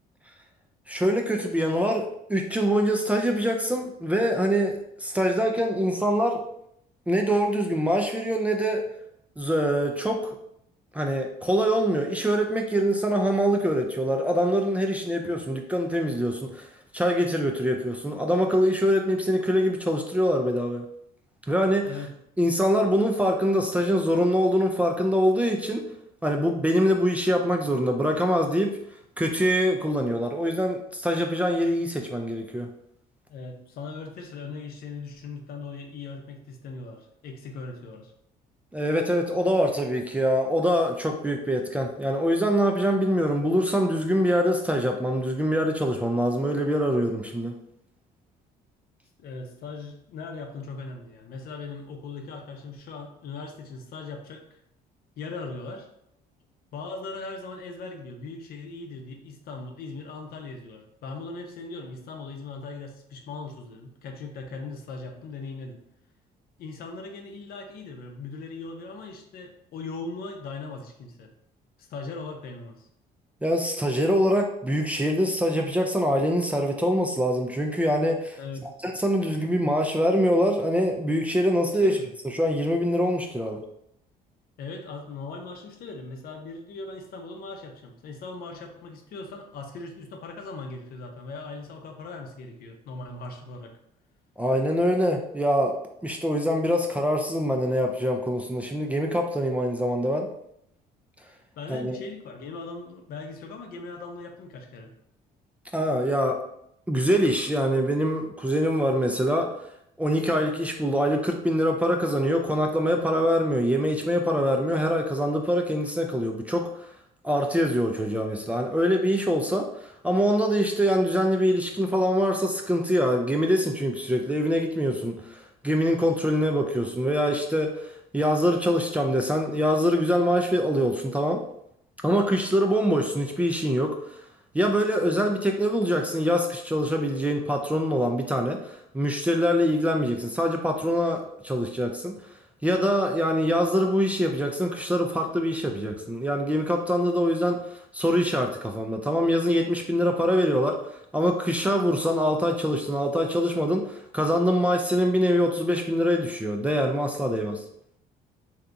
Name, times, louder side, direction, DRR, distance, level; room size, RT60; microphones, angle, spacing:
voice 1, 0.9-2.0 2.3-6.4 7.1-8.8 9.4-10.3 10.9-20.8 21.5-21.8 22.4-25.8 26.2-28.7 29.2-32.7 38.7-47.5 73.4-78.4 78.8-82.0 82.2-83.6 94.4-95.7 96.0-100.3 101.7-102.0 105.7-106.4 106.9-109.5 110.0-116.9 117.2-131.4 132.0-134.2 134.5-142.1 142.6-157.6, equal, 10° right, 2 dB, 0.3 m, -24 dB
voice 2, 33.3-38.1 49.2-54.6 55.2-55.9 56.7-65.8 66.6-71.3 71.8-72.9 78.4-78.7 81.7-82.1 84.6-93.8 101.6-104.9, left 3 dB, 60° left, 4 dB, 0.6 m, -39 dB
3.4 x 2.7 x 2.5 m, 0.75 s
cardioid pair, 110°, 17 cm